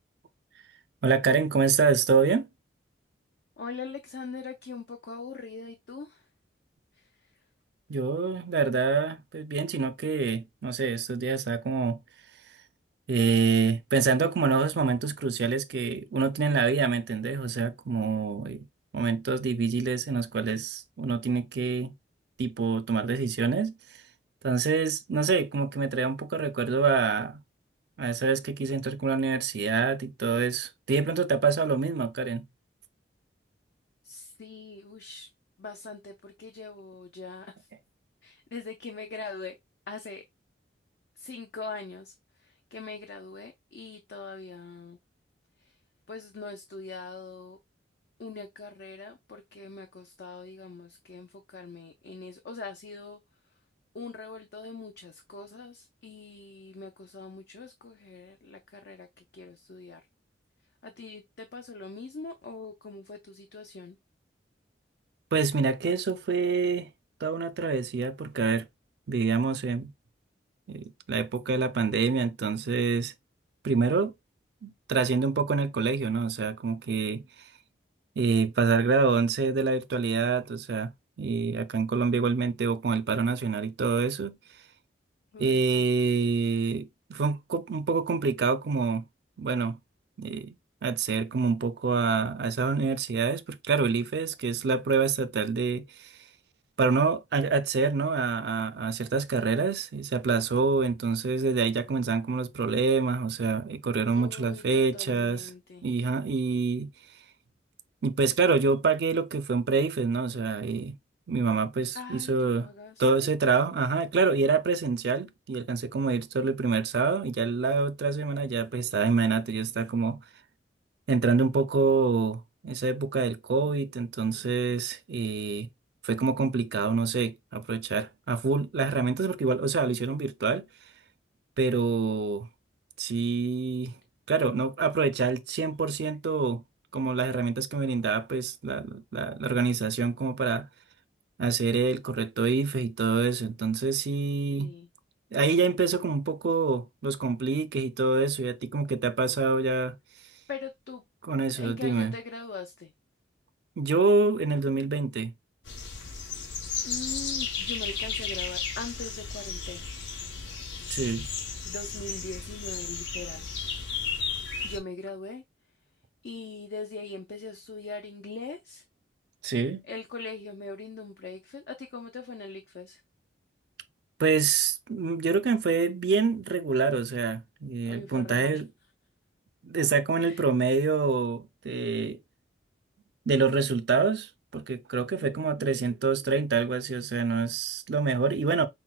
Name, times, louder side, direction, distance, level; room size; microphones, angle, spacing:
voice 1, 1.0-2.5 7.9-12.0 13.1-18.6 18.9-21.9 22.4-23.7 24.4-27.4 28.0-32.4 65.3-66.9 67.2-68.7 69.1-69.9 70.7-73.1 73.6-74.1 74.6-77.2 78.2-80.9 81.2-84.4 85.4-89.0 89.4-89.8 90.2-90.5 90.8-96.1 96.8-105.5 105.8-106.9 108.0-110.9 111.3-112.7 113.0-120.2 121.1-125.7 126.0-130.6 131.6-132.5 133.0-133.9 134.3-136.6 136.9-140.7 141.4-144.7 145.3-149.9 151.2-152.1 153.8-155.3 160.9-161.3 169.4-169.8 174.2-178.7 179.6-182.2 183.3-188.7, right 4 dB, 65° right, 0.4 m, -26 dB
voice 2, 3.6-6.3 6.9-7.3 34.0-35.3 35.6-37.7 38.2-39.5 39.9-40.2 41.2-45.0 45.6-45.8 46.1-47.6 48.2-53.2 53.9-59.1 59.3-60.0 60.8-64.0 85.3-85.9 104.1-105.8 111.9-113.3 144.6-144.9 150.5-151.0 151.5-152.9 156.8-159.9 161.7-163.5 164.6-165.4 166.2-168.8 169.8-173.0 177.9-178.6 180.2-180.5, left 4 dB, 60° left, 0.4 m, -41 dB
sound 1, 155.7-164.8, left 5 dB, 80° left, 0.9 m, -34 dB
5.7 x 2.1 x 2.3 m
head